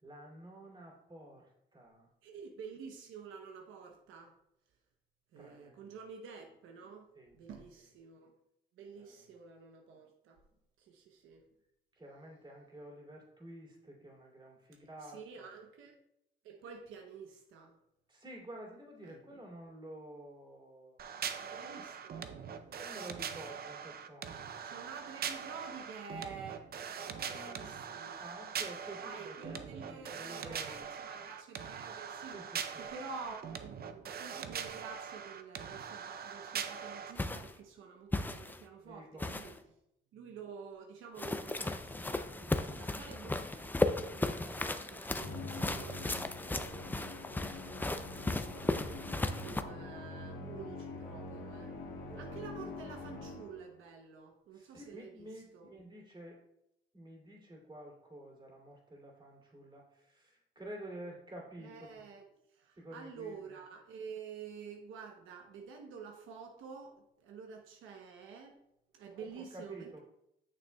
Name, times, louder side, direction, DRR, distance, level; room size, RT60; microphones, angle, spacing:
voice 1, 0.0-2.1 5.4-5.8 7.2-7.4 9.0-9.2 11.9-15.5 18.1-21.5 22.3-24.8 27.1-30.9 32.3-32.9 38.8-39.6 49.3-49.6 52.0-52.2 54.5-56.4 56.9-62.0 62.8-63.6 69.2-70.0, right 1 dB, 25° right, -1 dB, 2.6 m, -51 dB
voice 2, 2.2-4.4 5.3-8.3 8.7-10.4 10.8-11.4 15.0-16.0 16.4-17.8 19.0-19.4 21.4-22.3 24.6-28.2 29.0-32.4 32.8-39.5 40.1-46.4 47.7-51.8 52.2-55.7 61.6-62.2 62.5-68.6 68.9-70.0, right 5 dB, 85° right, 3 dB, 0.9 m, -49 dB
sound 1, 21.0-37.1, right 7 dB, 50° right, 0.6 m, -42 dB
sound 2, 37.2-37.5 38.1-38.6 39.2-39.6 41.2-49.6, left 2 dB, 10° left, 0.4 m, -35 dB
Musical instrument, 45.2-53.8, left 2 dB, 75° left, 1.8 m, -45 dB
8.7 x 6.7 x 2.3 m, 0.80 s
cardioid pair, 90°, 20 cm